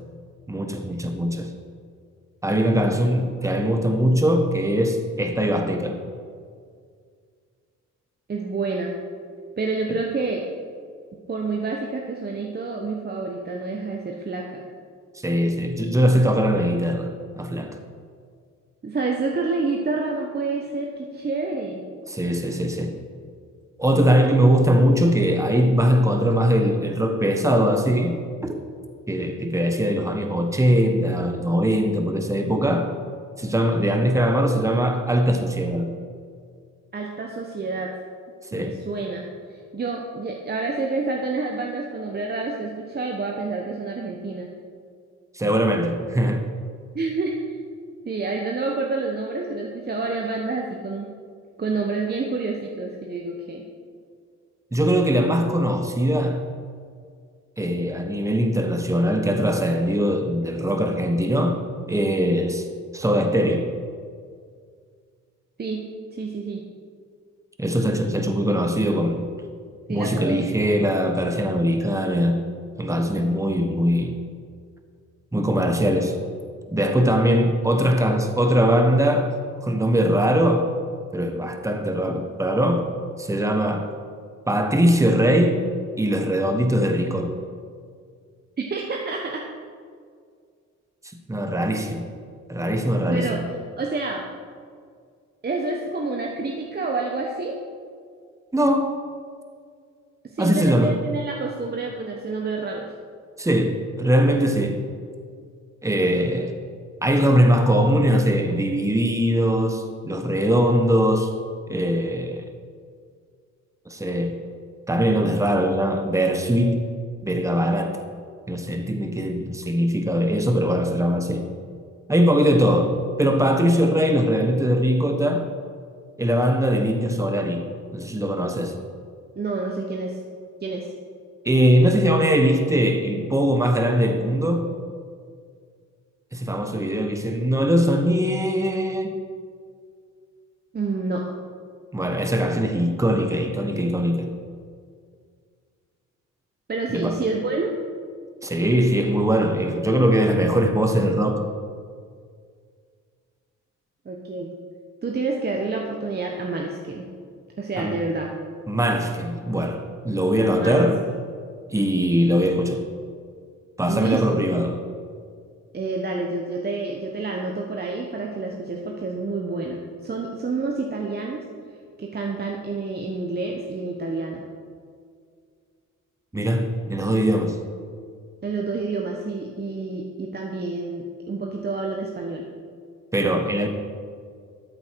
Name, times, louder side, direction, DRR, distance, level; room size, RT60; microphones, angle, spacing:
voice 1, 0.5-1.5 2.4-6.0 15.1-17.8 22.1-22.9 23.8-28.6 29.1-32.9 33.4-35.9 38.5-38.8 45.3-46.4 54.7-56.5 57.6-61.6 61.9-62.6 62.9-63.7 67.6-69.3 69.9-72.5 72.8-74.2 75.3-76.1 76.7-79.4 79.6-80.7 81.1-82.9 83.2-83.9 84.5-85.6 86.0-87.3 91.3-92.1 92.5-93.4 98.5-99.0 100.4-101.0 103.4-104.8 105.8-106.6 107.0-111.3 111.7-112.4 113.9-114.4 114.9-116.9 117.2-118.0 118.5-121.5 122.1-125.5 126.2-128.8 131.4-134.7 136.3-139.2 141.9-144.3 146.9-147.2 148.4-151.5 157.8-158.0 158.7-161.0 161.7-162.8 163.8-164.8 176.3-177.6 183.1-183.7, equal, 10° right, 5 dB, 1.3 m, -21 dB
voice 2, 8.3-8.9 9.6-10.4 11.3-14.6 18.8-21.8 36.9-37.9 38.5-39.2 39.5-44.5 46.9-47.6 48.0-51.1 51.6-53.6 65.6-65.8 66.1-66.6 69.9-70.6 88.6-89.4 93.0-93.4 93.8-94.2 95.4-97.6 100.3-102.9 106.2-106.3 129.4-130.2 130.6-130.9 140.7-141.2 146.7-147.7 154.0-154.5 155.0-157.1 157.6-158.3 160.5-160.9 163.9-164.4 165.7-171.4 172.0-174.4 178.4-182.4, right 3 dB, 35° right, 0 dB, 1.1 m, -28 dB
13.5 x 8.1 x 4.7 m, 2.1 s
cardioid pair, 90°, 30 cm